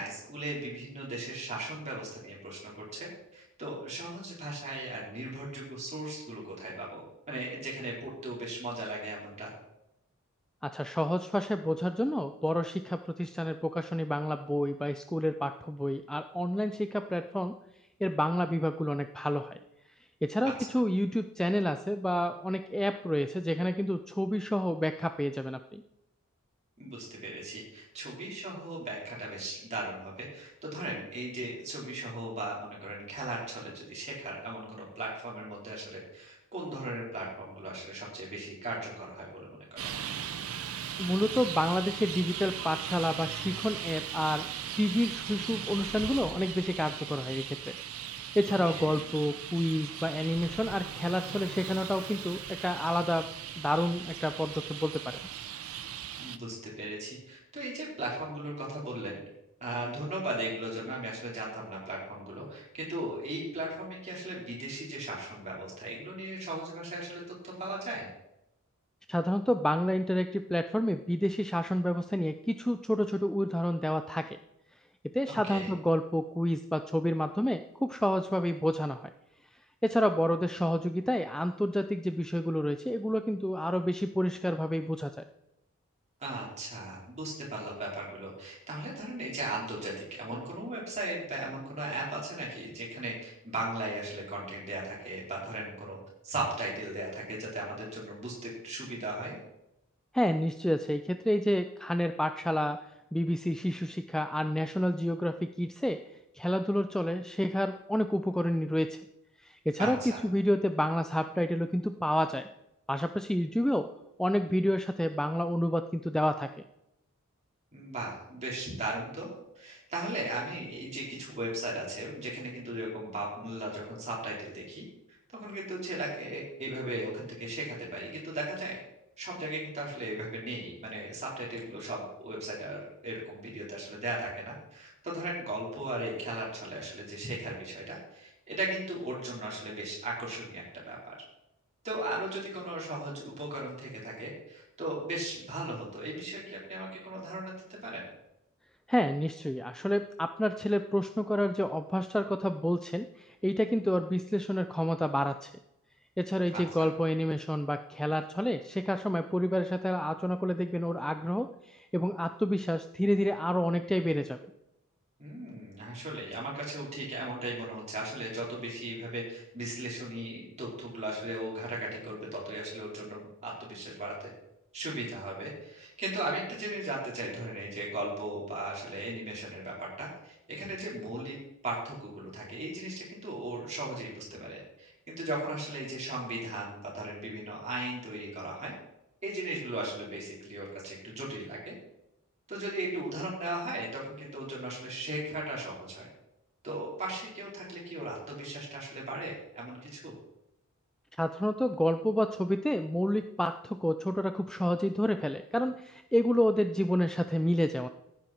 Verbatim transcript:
স্কুলে বিভিন্ন দেশের শাসন ব্যবস্থা নিয়ে প্রশ্ন করছে। তো সহজ ভাষায় আর নির্ভরযোগ্য সোর্স গুলো কোথায় পাবো? মানে যেখানে পড়তেও বেশ মজা লাগে এমনটা। আচ্ছা, সহজ ভাষায় বোঝার জন্য বড় শিক্ষা প্রতিষ্ঠানের প্রকাশনী বাংলা বই বা স্কুলের পাঠ্য বই আর অনলাইন শিক্ষা প্ল্যাটফর্ম এর বাংলা বিভাগগুলো অনেক ভালো হয়। এছাড়াও আচ্ছা, কিছু ইউটিউব চ্যানেল আছে বা অনেক অ্যাপ রয়েছে যেখানে কিন্তু ছবি সহ ব্যাখ্যা পেয়ে যাবেন আপনি। বুঝতে পেরেছি। ছবি সহ ব্যাখ্যাটা বেশ দারুণ হবে। তো ধরেন এই যে ছবি সহ বা মনে করেন খেলার ছলে যদি শেখার এমন কোনো প্ল্যাটফর্মের মধ্যে আসলে কোন ধরনের প্ল্যাটফর্ম গুলো আসলে সবচেয়ে বেশি কার্যকর হয় বলে মনে করেন? মূলত বাংলাদেশের ডিজিটাল পাঠশালা বা শিখন অ্যাপ আর টিভির শিশু অনুষ্ঠানগুলো অনেক বেশি কার্যকর হয় এক্ষেত্রে। এছাড়াও ওকে। গল্প, কুইজ বা অ্যানিমেশন আর খেলার ছলে শেখানোটাও কিন্তু একটা আলাদা দারুণ একটা পদক্ষেপ বলতে পারেন। বুঝতে পেরেছি। তো এই যে প্ল্যাটফর্ম গুলোর কথা বললেন, আ ধন্যবাদ এগুলোর জন্য। আমি আসলে জানতাম না প্ল্যাটফর্ম গুলো। কিন্তু এই প্ল্যাটফর্মে কি আসলে বিদেশি যে শাসন ব্যবস্থা এগুলো নিয়ে সহজ ভাষায় আসলে তথ্য পাওয়া যায়? সাধারণত বাংলা ইন্টারেক্টিভ প্ল্যাটফর্মে বিদেশি শাসন ব্যবস্থা নিয়ে কিছু ছোট ছোট উদাহরণ দেওয়া থাকে। এতে ওকে। সাধারণত গল্প, কুইজ বা ছবির মাধ্যমে খুব সহজভাবেই বোঝানো হয়। এছাড়া বড়দের সহযোগিতায় আন্তর্জাতিক যে বিষয়গুলো রয়েছে এগুলো কিন্তু আরো বেশি পরিষ্কারভাবেই বোঝা যায়। আচ্ছা, বুঝতে পারলাম ব্যাপারগুলো। তাহলে ধরেন এই যে আন্তর্জাতিক এমন কোনো ওয়েবসাইট বা এমন কোনো অ্যাপ আছে নাকি যেখানে বাংলায় আসলে কনটেন্ট দেয়া থাকে বা ধরেন কোনো সাবটাইটেল দেয়া থাকে যাতে আমাদের জন্য বুঝতে একটু সুবিধা হয়? হ্যাঁ, নিশ্চয়ই আছে। এই ক্ষেত্রে এই যে খানের পাঠশালা, বিবিসি শিশু শিক্ষা আর ন্যাশনাল জিওগ্রাফি কিডসে খেলাধুলোর চলে শেখার অনেক উপকরণই রয়েছে। এছাড়াও আচ্ছা। কিছু ভিডিওতে বাংলা সাবটাইটেলও কিন্তু পাওয়া যায়। পাশাপাশি ইউটিউবেও অনেক ভিডিওর সাথে বাংলা অনুবাদ কিন্তু দেওয়া থাকে। বাহ! বেশ দারুণ তো। তাহলে আমি এই যে কিছু ওয়েবসাইট আছে যেখানে কিন্তু এরকম বাংলা যখন সাবটাইটেল দেখি তখন কিন্তু ছেলেকে এইভাবে ওখান থেকে শেখাতে পারি, কিন্তু দেখা যায় সব জায়গায় কিন্তু আসলে এইভাবে নেই, মানে সাবটাইটেল গুলো সব ওয়েবসাইট আর এরকম ভিডিওতে আসলে দেয়া থাকে না। তো ধরেন গল্প আর এই খেলার ছলে আসলে যে শেখার বিষয়টা, এটা কিন্তু ওর জন্য আসলে বেশ আকর্ষণীয় একটা ব্যাপার। তো আরো যদি কোনো সহজ উপকরণ থেকে থাকে তো বেশ ভালো হতো। এই বিষয়ে কি আপনি আমাকে কোনো ধারণা দিতে পারেন? হ্যাঁ, নিশ্চয়ই। আসলে আপনার ছেলের প্রশ্ন করার যে অভ্যাসটার কথা বলছেন, এইটা কিন্তু ওর বিশ্লেষণের ক্ষমতা বাড়াচ্ছে। এছাড়া এই যে আচ্ছা। গল্প, অ্যানিমেশন বা খেলার ছলে শেখার সময় পরিবারের সাথে আলোচনা করলে দেখবেন ওর আগ্রহ এবং আত্মবিশ্বাস ধীরে ধীরে আরো অনেকটাই বেড়ে যাবে। হুম, আসলেই আমার কাছেও ঠিক এমনটাই মনে হচ্ছে। আসলে যত বেশি এইভাবে বিশ্লেষণী তথ্যগুলো আসলে ও ঘাটাঘাটি করবে, ততই আসলে ওর জন্য আত্মবিশ্বাস বাড়াতে সুবিধা হবে। কিন্তু আমি একটা জিনিস জানতে চাই, ধরেন এই যে গল্প বা আসলে অ্যানিমেশনের ব্যাপারটা, এখানে যে মৌলিক পার্থক্যগুলো থাকে, এই জিনিসটা কিন্তু ওর সহজেই বুঝতে পারে। কিন্তু যখন আসলে এই যে সংবিধান বা ধরেন বিভিন্ন আইন তৈরি করা হয়, এই জিনিসগুলো আসলে বেসিক্যালি ওর কাছে একটু জটিল লাগে। তো যদি একটু উদাহরণ দেওয়া হয় তখন কিন্তু ওর জন্য আসলে শেখাটা সহজ হয়। তো পাশে কেউ থাকলে কি ওর আত্মবিশ্বাসটা আসলে বাড়ে? এমন কিছু? সাধারণত গল্প বা ছবিতে মৌলিক পার্থক্য ছোটরা খুব সহজেই ধরে ফেলে, কারণ এগুলো ওদের জীবনের সাথে মিলে যায়।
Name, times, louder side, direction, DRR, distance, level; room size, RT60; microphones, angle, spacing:
voice 1, 0.0-7.0 7.3-9.5 20.4-20.7 26.8-40.2 48.5-49.0 56.2-59.2 59.6-68.1 75.3-75.7 86.2-96.0 96.2-99.3 109.8-110.2 117.7-119.3 119.5-124.8 125.3-128.8 129.2-141.1 141.8-148.0 156.5-156.9 165.2-174.3 174.7-181.3 181.6-188.7 189.2-191.7 192.5-196.1 196.6-200.1, right 1 dB, 30° right, -4 dB, 4.6 m, -37 dB
voice 2, 10.6-17.6 18.0-19.6 20.2-25.8 41.0-44.5 44.8-47.8 48.1-53.2 53.6-55.2 69.1-74.4 75.1-79.1 79.8-85.1 100.1-102.8 103.1-106.0 106.3-109.0 109.4-110.0 110.2-112.4 112.9-113.8 114.2-116.5 148.9-155.5 156.2-164.4 201.2-207.9, equal, 5° left, 8 dB, 0.4 m, -29 dB
Traffic noise roadway noise, 39.8-56.4, right 9 dB, 85° right, 0.8 m, -39 dB
15.5 x 9.4 x 4.5 m, 0.86 s
head